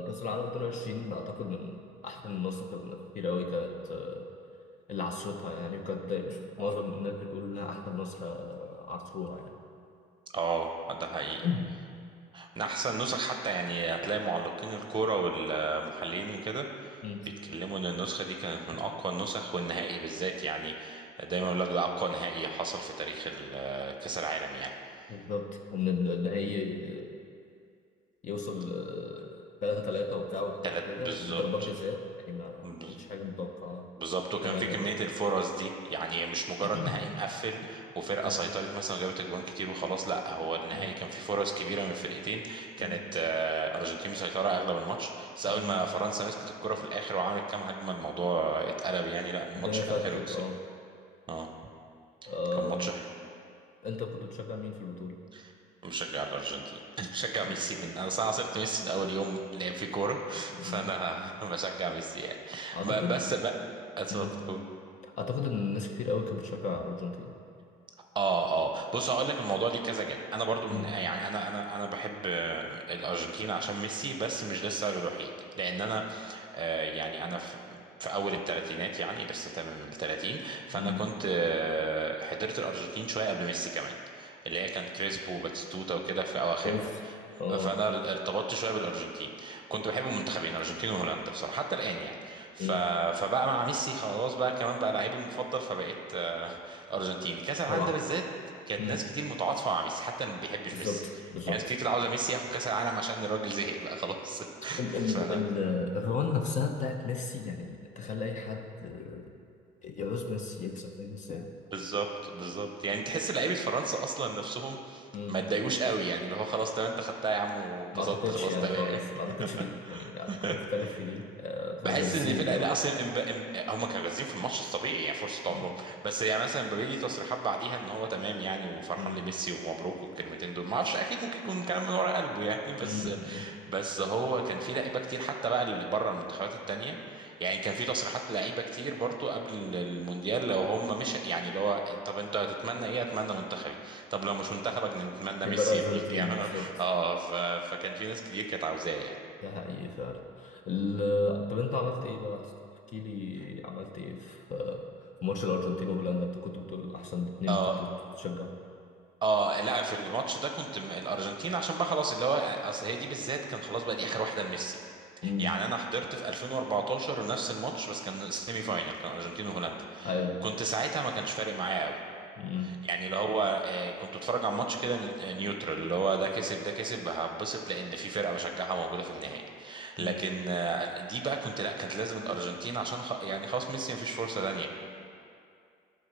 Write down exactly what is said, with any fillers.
بس العدد عشرين أعتقد من أحسن النسخ كتير أوي كانت آه، اللي عصرتها يعني، وكانت معظم الناس بتقول إنها أحسن نسخة عصروها يعني. اه ده حقيقي. من احسن نسخ حتى، يعني هتلاقي معلقين الكوره والمحللين وكده مم. بيتكلموا ان النسخه دي كانت من اقوى النسخ، والنهائي بالذات يعني دايما يقول لك ده اقوى نهائي حصل في تاريخ ال- كاس العالم يعني. بالظبط، إن النهائي يوصل ثلاثة ثلاثة وبتاع وبتاع تلات كده ضربات بالظبط. جزاء، يعني ما مفيش حاجة متوقعة بالظبط، وكان في كمية نهائيا. الفرص دي، يعني مش مجرد نهائي مقفل وفرقة سيطرت مثلا جابت اجوان كتير وخلاص، لا هو النهائي كان فيه فرص كبيرة من الفرقتين. كانت آه، الأرجنتين مسيطرة أغلب الماتش، بس أول ما فرنسا مسكت الكرة في الآخر وعملت كام هجمة الموضوع اتقلب يعني. لا الماتش الدنيا كان حلو فتحت الصراحة. اه. اه كان ماتش حلو. آه، انت كنت بتشجع مين في البطولة؟ مشجع الأرجنتين مشجع ميسي من أنا صراحة صرت ميسي من أول يوم لعب في كورة فأنا بشجع ميسي يعني. ب- بس اعتقد. بقى اتفضل. مم. اعتقد ان ناس كتير قوي كانت بتشجع الارجنتين. اه اه بص هقول لك الموضوع ليه كذا جانب. انا برضو من مم. يعني انا انا انا بحب آه، الارجنتين عشان ميسي، بس مش ده السبب الوحيد. لان انا آه، يعني انا في في اول الثلاثينات، يعني لسه تمام ال ثلاثين، فانا كنت مم. آه، حضرت الارجنتين شويه قبل ميسي كمان، اللي هي كانت كريسبو وباتيستوتا وكده في اواخرهم. اوف. اه. فانا ارتبطت شويه بالارجنتين. كنت بحب المنتخبين الارجنتين وهولندا بصراحه حتى الان يعني. ف... مم. فبقى مع ميسي خلاص بقى كمان بقى لعيبي المفضل، فبقيت آه، ارجنتيني. كاس العالم ده طبعا. بالذات كان ناس كتير مم. متعاطفه مع ميسي حتى اللي ما بيحبش ميسي. بالظبط يعني ناس كتير بالظبط. كده عاوزه ميسي ياخد كاس العالم عشان الراجل زهق بقى خلاص ال ف ال ال الرون نفسها بتاعت ميسي، يعني تخلي اي حد يعوز ميسي يكسب، فاهم ازاي؟ بالظبط بالظبط، يعني تحس لعيبه فرنسا اصلا نفسهم ما مم. اتضايقوش قوي، يعني اللي هو خلاص تمام انت خدتها يا عم ما واتبسطت اعتقدش خلاص يعني تمام. خالص، ما اعتقدش ليه، يعني اعتقد تختلف في ليه، آه كانوا بحس ان في جاهزين لا اصلا قوي. إمب... إم... هم كانوا جاهزين في الماتش الطبيعي يعني فرصه عمرهم. مم. بس يعني مثلا مبابي ليه تصريحات بعديها ان هو تمام يعني وفرحان مم. لميسي ومبروك والكلمتين دول، ما اعرفش اكيد ممكن يكون كلام من ورا قلبه يعني. بس مم. بس هو كان في لعيبه كتير حتى بقى اللي بره المنتخبات التانيه، يعني كان في تصريحات لعيبه كتير برضو قبل المونديال لو هم مش يعني اللي هو طب انت هتتمنى ايه؟ اتمنى منتخبي. طب لو مش منتخبك نتمنى يبقى ميسي ابني الارجنتين يعني. بالظبط. اه ف... فكان في ناس كتير كانت عاوزاه يعني. ده حقيقي فعلا. ال- طب انت عملت ايه بقى؟ احكي لي عملت ايه في في ماتش الارجنتين وهولندا، انت كنت بتقول احسن اتنين كنت اه بتشجعهم. اه لا في الماتش ده كنت م- الارجنتين عشان بقى خلاص اللي هو اصل هي دي بالذات كان خلاص بقى دي اخر واحده لميسي. يعني انا امم. حضرت في ألفين وأربعتاشر نفس الماتش بس كان سيمي فاينل، كان ارجنتين وهولندا. ايوه. كنت ساعتها ما كانش فارق معايا قوي، امم. يعني اللي هو آه، كنت بتفرج على الماتش كده نيوترال، اللي هو ده كسب ده كسب هبسط لان في فرقه بشجعها موجوده في النهائي. امم. لكن آه، دي بقى كنت لا كانت لازم الارجنتين عشان خ... يعني خلاص ميسي مفيش فرصه تانيه.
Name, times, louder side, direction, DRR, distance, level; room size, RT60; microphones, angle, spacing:
voice 1, 0.0-1.8 2.0-4.3 4.9-9.6 11.4-11.7 17.0-17.3 25.1-27.1 28.2-33.9 34.4-34.9 36.7-37.0 38.2-38.4 40.7-40.9 42.8-43.0 45.5-45.7 49.6-50.6 52.3-52.9 53.8-55.2 57.4-57.6 60.6-60.9 62.7-63.3 64.1-64.3 65.0-67.3 70.7-70.9 80.7-81.0 86.6-86.9 87.4-87.7 92.6-92.9 97.7-98.0 98.8-99.0 100.7-101.6 104.8-109.2 109.8-111.5 115.1-115.4 117.9-122.7 125.5-125.7 129.0-129.2 132.8-133.5 145.4-146.8 149.4-152.5 152.9-157.9 158.2-158.5 165.2-165.6 170.0-170.4 172.4-172.8 180.0-180.2, left 4 dB, 45° left, 4 dB, 0.8 m, -34 dB
voice 2, 10.3-11.5 12.3-25.2 30.6-31.4 32.6-33.0 34.0-50.4 51.3-51.5 52.2-53.0 55.3-55.5 55.8-63.5 64.0-64.6 68.1-75.3 75.6-86.7 87.5-98.2 98.7-101.0 101.5-104.8 105.1-105.4 111.7-119.0 119.4-119.5 119.9-120.6 121.8-145.8 146.1-149.2 157.5-157.7 159.2-164.8 165.2-170.1 170.4-172.0 172.6-184.7, right 4 dB, 30° right, 5 dB, 0.7 m, -33 dB
11.0 x 3.8 x 5.4 m, 2.4 s
cardioid pair, 110°, 17 cm